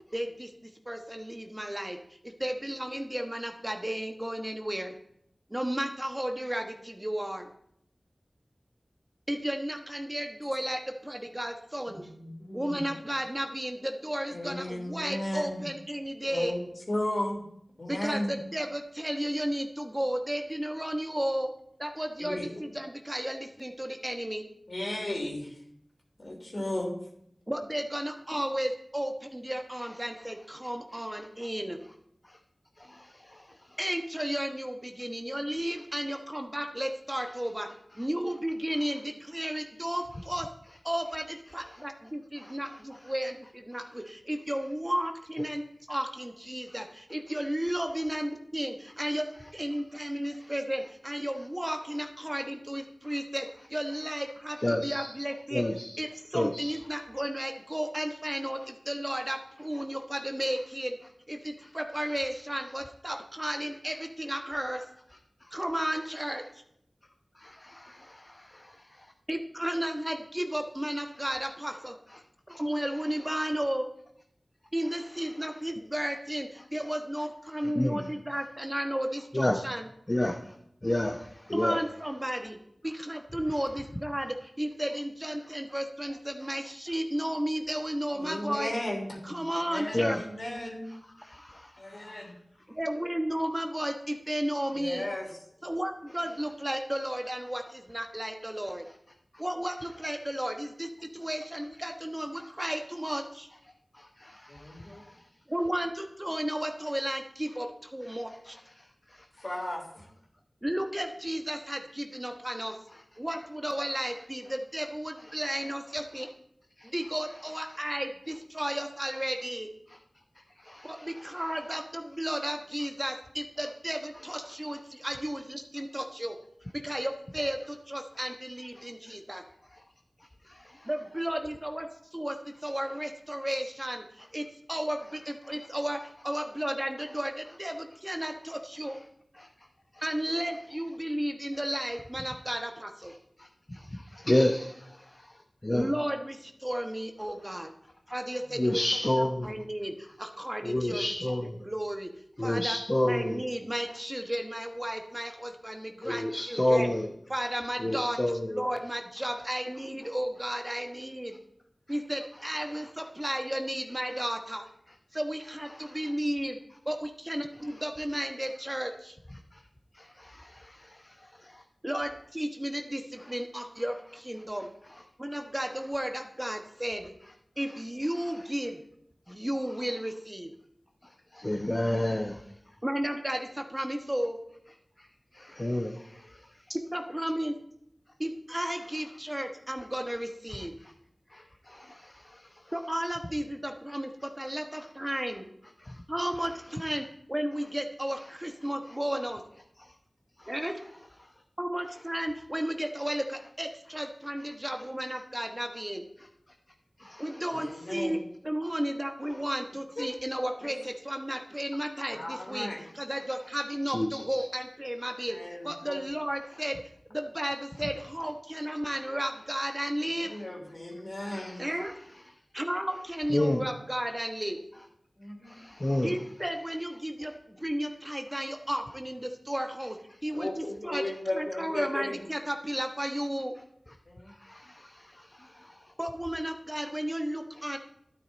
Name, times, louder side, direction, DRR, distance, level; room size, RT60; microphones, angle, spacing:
voice 1, 0.1-2.0 2.2-4.9 5.5-7.5 9.3-12.1 12.5-16.5 17.9-21.5 21.8-24.4 27.5-31.8 33.8-37.7 38.0-40.5 40.8-49.3 49.5-55.7 56.0-61.0 61.3-64.8 65.5-66.4 69.3-72.0 72.5-73.9 74.7-79.9 81.5-82.6 82.8-88.7 89.2-90.2 92.7-95.1 95.6-98.9 99.4-103.5 105.5-108.5 110.6-112.8 113.2-116.3 116.8-119.7 120.8-126.4 126.8-129.4 130.8-139.0 140.0-143.1 145.7-147.7 148.1-148.8 149.1-151.1 151.4-152.1 152.4-156.9 157.3-158.2 158.5-161.4 161.9-164.7 165.1-166.6 166.8-169.2 171.8-174.7 175.2-177.1 177.6-178.8 179.3-180.5 182.8-184.4 186.7-187.6 188.2-190.7 192.7-195.4 196.1-199.4 200.5-200.7 201.6-206.1 207.2-215.4 215.6-216.8 217.1-220.3 221.6-221.9 222.5-224.6 226.0-230.0 230.2-231.0 231.3-233.5 236.0-237.8, equal, 20° right, 4 dB, 1.2 m, -33 dB
voice 2, 11.9-12.8 14.3-15.7 16.2-17.4 17.8-18.3 22.2-22.5 24.7-25.6 26.2-26.9 88.2-90.9 91.8-92.3 94.7-95.3 104.5-105.0 109.4-110.1 207.5-208.2 210.0-210.1 212.1-212.8 215.3-216.0 220.3-221.6 225.2-225.5 230.3-232.2 234.1-234.3, left 1 dB, 60° left, 0 dB, 3.2 m, -35 dB
voice 3, 32.8-33.5 42.4-42.5 54.6-55.1 55.5-56.0 56.3-56.7 67.4-68.7 72.5-72.6 77.7-78.1 79.3-79.6 80.1-80.5 80.8-81.8 89.9-90.2 91.2-92.2 103.9-105.1 116.8-116.9 120.6-121.4 128.8-129.1 130.5-130.8 139.4-139.5 143.4-145.0 145.6-145.9 148.6-149.6 150.6-151.6 152.4-153.5 156.0-157.1 157.8-158.7 165.7-166.0 169.5-169.6 169.9-171.1 171.4-171.6 181.3-182.4 185.3-186.4 191.3-192.4 195.8-196.0 200.4-200.5 207.0-207.3 213.9-214.4 221.3-221.6 223.3-223.6 225.5-226.1 234.4-235.8, left 1 dB, 30° left, 4 dB, 0.9 m, -31 dB
12.0 x 9.6 x 4.1 m, 0.73 s
wide cardioid pair, 45°, 0 cm